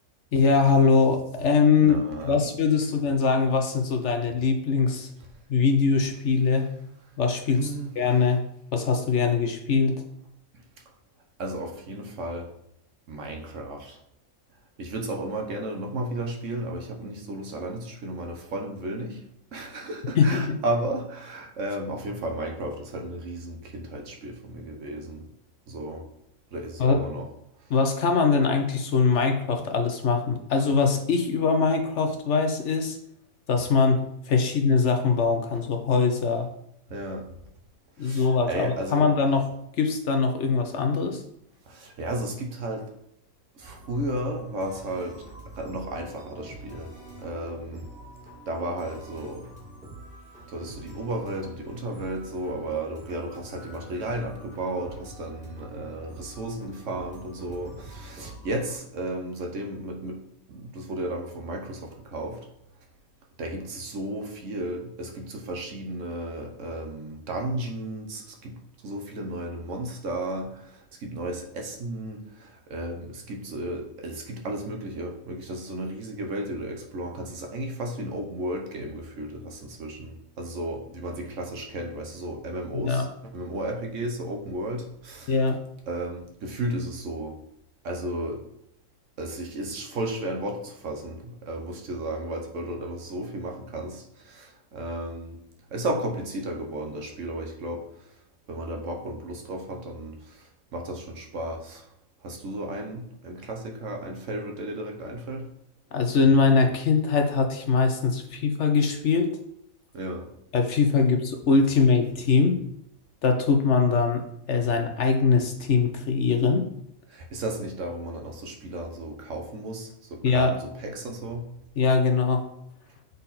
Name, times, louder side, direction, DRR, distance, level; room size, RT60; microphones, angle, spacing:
voice 1, 0.3-2.0 2.2-5.1 5.5-6.7 7.2-7.7 8.0-8.4 8.7-9.9 20.2-20.6 26.8-27.0 27.7-33.0 33.5-34.0 34.3-36.5 38.0-39.4 39.8-41.2 82.7-83.0 85.3-85.6 105.9-109.3 110.5-112.6 113.2-114.2 114.5-116.7 120.2-120.6 121.8-122.4, left 5 dB, 60° left, 5 dB, 0.9 m, -22 dB
voice 2, 1.8-2.4 7.6-7.9 11.4-12.5 13.1-14.0 14.8-19.2 19.5-25.3 25.7-26.1 26.5-27.3 36.9-37.3 38.0-39.1 41.7-42.9 43.6-45.2 45.5-46.9 47.2-47.9 48.5-49.5 50.5-60.2 60.5-62.4 63.4-68.6 68.8-85.4 85.9-87.4 87.8-88.4 89.2-95.4 95.7-97.9 98.5-101.9 102.2-105.5 109.9-110.3 117.1-121.5, right 1 dB, 60° right, 3 dB, 1.2 m, -34 dB
sound 1, 43.6-58.8, right 1 dB, 5° right, 2.2 m, -46 dB
6.7 x 4.0 x 4.1 m, 0.77 s
omnidirectional pair, 1.5 m